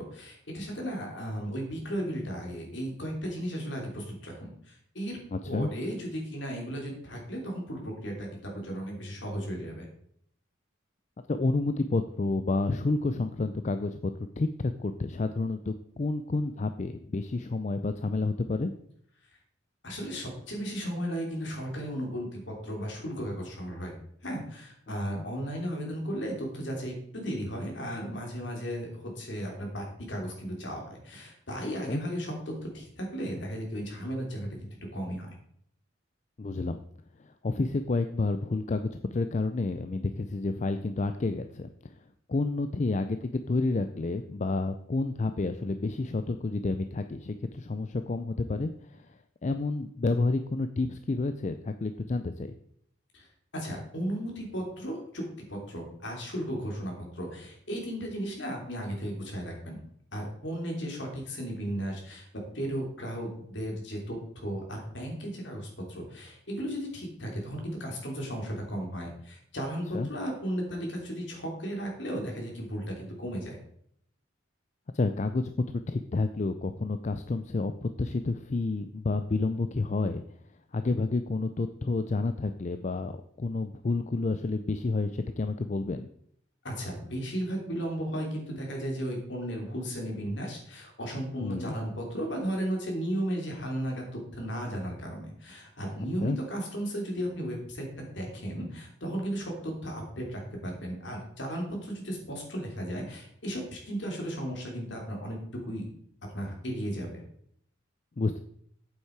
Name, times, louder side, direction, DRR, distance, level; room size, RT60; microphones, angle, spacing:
voice 1, 0.0-5.2 5.4-9.9 19.8-23.9 24.2-32.3 32.7-34.5 34.9-35.3 53.1-53.3 53.5-55.2 55.5-59.8 60.1-62.3 62.5-73.6 86.6-105.4 105.7-105.9 106.3-107.2, equal, 60° left, 0 dB, 3.2 m, -35 dB
voice 2, 5.3-5.7 11.3-14.5 14.8-18.7 31.9-32.0 36.4-36.8 37.2-41.9 42.3-52.5 69.9-70.1 74.9-75.5 75.9-80.2 80.7-83.1 83.4-86.1 91.4-91.7 96.2-96.4 108.2-108.4, left 3 dB, 35° left, 9 dB, 0.4 m, -30 dB
8.4 x 8.2 x 4.7 m, 0.68 s
head